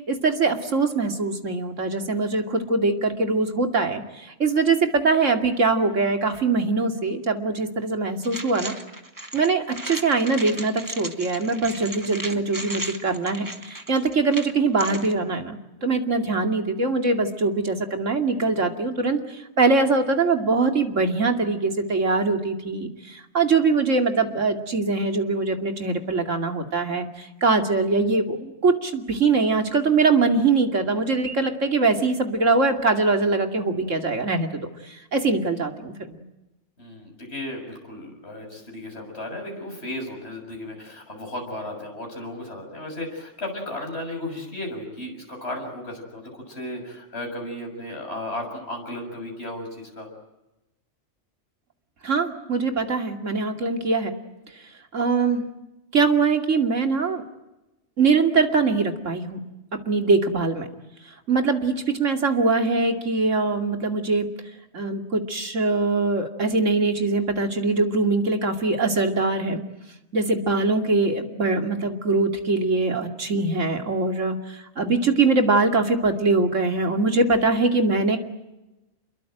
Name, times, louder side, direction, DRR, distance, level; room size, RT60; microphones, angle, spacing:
voice 1, 0.1-8.7 9.3-36.2 52.0-54.1 54.5-54.6 54.9-55.4 55.9-57.2 58.0-59.4 59.9-60.7 61.1-64.3 64.7-69.6 70.1-78.2, right 3 dB, 75° right, 5 dB, 2.9 m, -22 dB
sound 1, 8.2-15.1, right 1 dB, 15° right, 1.6 m, -36 dB
voice 2, 36.8-50.1, left 1 dB, 55° left, 2 dB, 7.2 m, -35 dB
28.0 x 22.5 x 9.0 m, 0.99 s
omnidirectional pair, 1.3 m